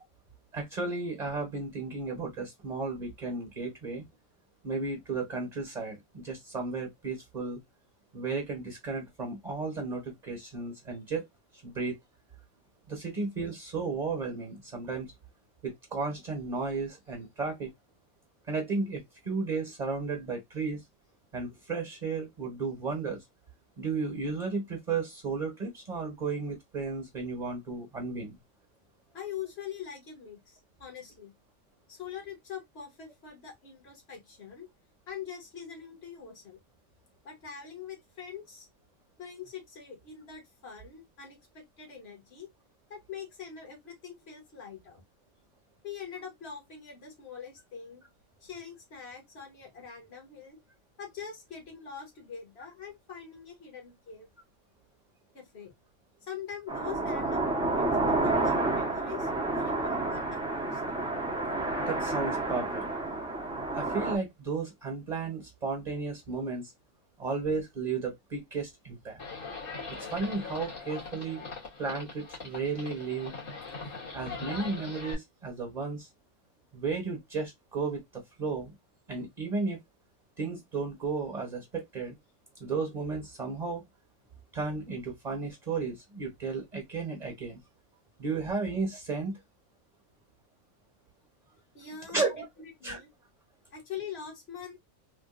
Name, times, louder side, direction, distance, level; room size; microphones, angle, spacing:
voice 1, 0.5-4.1 4.6-7.6 8.1-11.3 11.6-12.0 12.9-15.1 15.6-17.7 18.5-20.8 21.3-23.2 23.8-28.4 61.8-62.8 63.7-66.7 67.2-69.2 70.1-71.4 71.8-73.3 74.1-76.1 76.7-78.7 79.1-79.8 80.4-82.2 82.6-83.8 84.5-87.6 88.2-89.4 92.1-92.4 92.8-93.0, right 4 dB, 35° right, 1.2 m, -34 dB
voice 2, 29.1-31.3 31.9-34.7 35.1-36.6 37.2-38.7 39.2-42.5 42.9-45.0 45.8-48.0 48.4-50.6 51.0-54.3 55.3-55.7 56.2-60.8 91.7-93.1 93.7-94.8, left 7 dB, 50° left, 1.6 m, -43 dB
sound 1, 56.7-64.2, right 2 dB, 5° right, 0.8 m, -30 dB
Livestock farm animals working animals, 69.2-75.1, left 4 dB, 75° left, 1.9 m, -41 dB
3.5 x 2.4 x 2.4 m
omnidirectional pair, 1.4 m